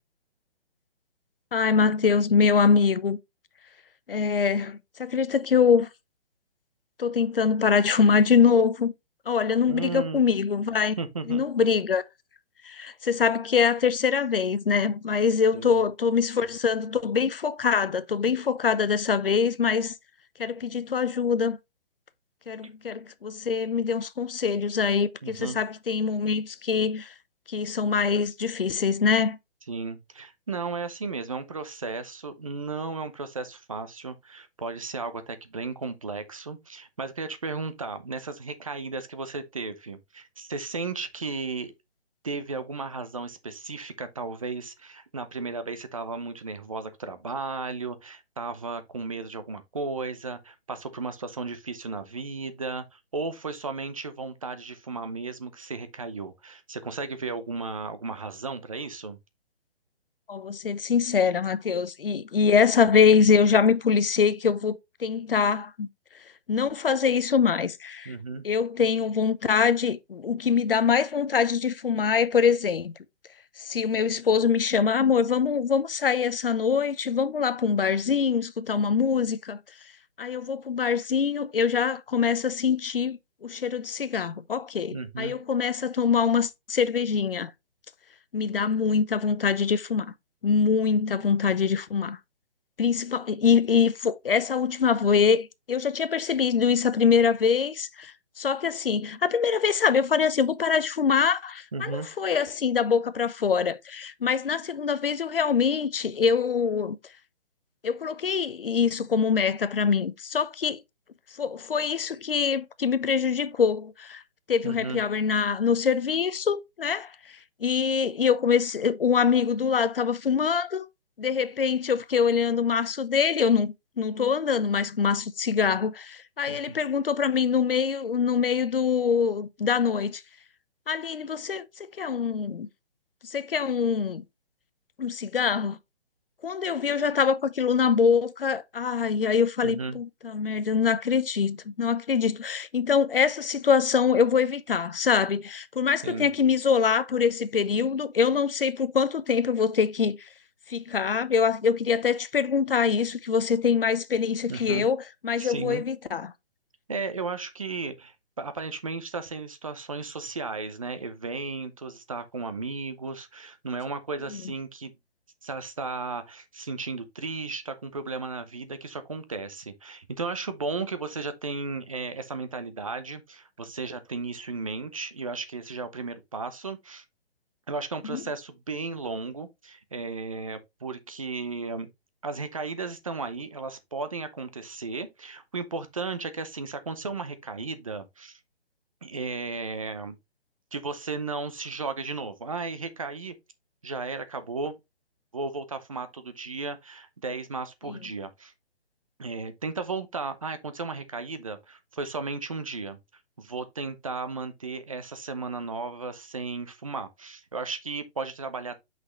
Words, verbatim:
Ai, Matheus, meu amigo, é, você acredita que eu tô tentando parar de fumar de novo? Olha, não briga Hum. comigo, vai, não briga. Você sabe que é a terceira vez, né? Mas eu tô, Sim. tô me esforçando, tô bem focada, tô bem focada dessa vez, mas quero pedir tua ajuda. Quero, quero que você me dê uns conselhos aí, porque você Uhum. sabe que tem momentos que, que são mais difíceis, né? Sim. Não, é assim mesmo, é um processo, não é um processo fácil, pode ser algo até que bem complexo, mas eu queria te perguntar, nessas recaídas que você teve, você sente que teve alguma razão específica? Talvez na primeira vez você estava muito nervosa com o trabalho, estava com medo de alguma coisa, passou por uma situação difícil na vida, ou foi somente vontade de fumar mesmo que você recaiu? Você consegue ver alguma, alguma razão para isso? Ó, vou ser sincera, Matheus, e, e essa vez eu já me policiei que eu vou tentar não fazer isso mais. Uhum, Eu tenho vontade, o que me dá mais vontade de fumar é, por exemplo, se o meu esposo me chama, amor, vamos, vamos sair essa noite, vamos lá para um barzinho, escutar uma música. Aí eu vou para o barzinho, eu já começo a sentir o cheiro de cigarro. Ok. Aí uhum, eu começo a tomar uma cervejinha. Me dá muita vontade de fumar. Muita vontade de fumar. Principal, e, e fo- essa última vez, eu já tinha percebido isso a primeira vez, só que assim, a primeira vez, sabe, eu falei assim, eu vou parar de fumar, mas não uhum, foi assim da boca para fora. Mas na segunda vez eu realmente eu eu coloquei isso como meta para mim. Só que fo- foi isso que, que me prejudicou. Teve um happy uhum, hour na, no serviço, né? E, e eu comecei, um amigo do lado estava fumando, de repente eu fiquei olhando o maço dele, eu não não tô andando mais com maço de cigarro. Aí ele uhum. perguntou para mim no meio no meio do, da noite, Aline, você você quer um você quer um, um cigarro? Quando eu vi, eu já estava com aquilo na boca. Ai, aí eu falei, Uhum, puta merda, eu não acredito, não acredito. Então, essa situação eu vou evitar, sabe? Por mais que eu tenha sim. que me isolar por esse período, eu não sei por quanto tempo eu vou ter que ficar. Eu, a- eu queria até te perguntar isso, que você tem mais experiência que Uhum, eu, mas eu vou sim. evitar. É, eu acho que aparentemente está sendo em situações sociais, né? Eventos, estar com amigos, não é uma coisa Sim, assim que está, está se sentindo triste, está com um problema na vida, que isso acontece. Então eu acho bom que você já tem é, essa mentalidade, você já tem isso em mente, e eu acho que esse já é o primeiro passo. Eu acho que é um uhum, processo bem longo, eh, porque as recaídas estão aí, elas podem acontecer. O importante é que, assim, se acontecer uma recaída, eh, que você não se joga de novo. Ai, recaí, já era, acabou. Vou voltar a fumar todo dia, dez maços por sim, dia. É, tenta voltar. Ah, aconteceu uma recaída? Foi somente um dia. Vou tentar manter essa semana nova sem fumar. Eu acho que pode trabalhar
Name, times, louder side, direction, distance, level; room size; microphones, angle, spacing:
voice 1, 1.5-3.2 4.1-5.9 7.0-8.9 9.3-11.0 11.3-12.0 12.6-19.9 20.4-21.6 22.5-27.1 27.5-29.4 60.3-65.9 66.5-68.1 68.4-72.9 73.6-79.6 80.2-87.5 88.3-90.1 90.4-92.2 92.8-98.1 98.4-107.0 107.8-110.8 111.4-114.2 114.5-117.1 117.6-120.8 121.2-130.2 130.9-131.7 132.0-132.7 133.2-134.2 135.0-135.8 136.4-150.2 150.7-156.3 164.3-164.4 178.1-178.2 197.9-198.0, left 6 dB, 55° left, 0.8 m, -24 dB
voice 2, 9.7-10.2 11.0-11.5 15.5-15.8 25.2-25.6 29.7-41.7 42.2-59.2 68.1-68.4 84.9-85.3 101.7-102.1 114.6-115.0 126.5-126.8 139.6-140.0 146.0-146.3 154.5-154.9 155.4-155.8 156.9-165.0 165.4-177.0 177.7-181.9 182.2-188.4 189.0-190.2 190.7-193.3 193.8-194.7 195.3-198.5 199.2-203.0 203.4-208.7, right 4 dB, 30° right, 0.7 m, -34 dB
6.0 x 5.5 x 3.1 m
hypercardioid pair, 175°, 33 cm